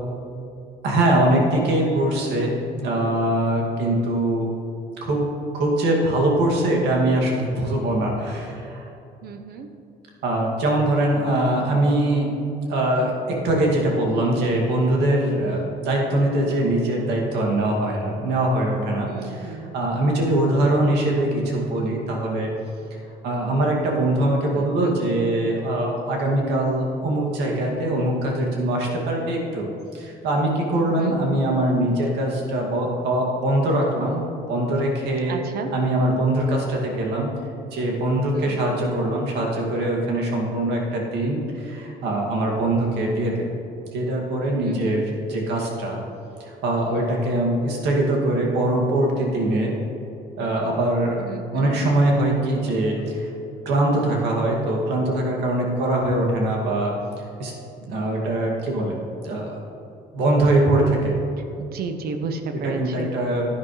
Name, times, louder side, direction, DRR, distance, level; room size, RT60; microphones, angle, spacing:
voice 1, 0.8-2.5 2.8-4.5 5.0-5.3 5.5-8.9 10.2-12.3 12.7-22.5 23.2-29.7 29.9-35.3 35.7-37.3 37.7-43.5 43.9-46.0 46.4-49.7 50.4-51.2 51.5-53.3 53.7-57.5 57.9-59.0 59.2-59.6 60.1-61.1 62.6-63.4, right 1 dB, 85° right, -1 dB, 2.2 m, -22 dB
voice 2, 9.2-9.7 19.1-19.7 24.5-25.0 30.7-31.2 35.3-35.7 38.4-38.7 44.6-45.0 51.2-51.7 61.7-63.1, right 5 dB, 65° right, 7 dB, 0.8 m, -33 dB
11.0 x 10.0 x 3.2 m, 2.8 s
cardioid pair, 110°, 17 cm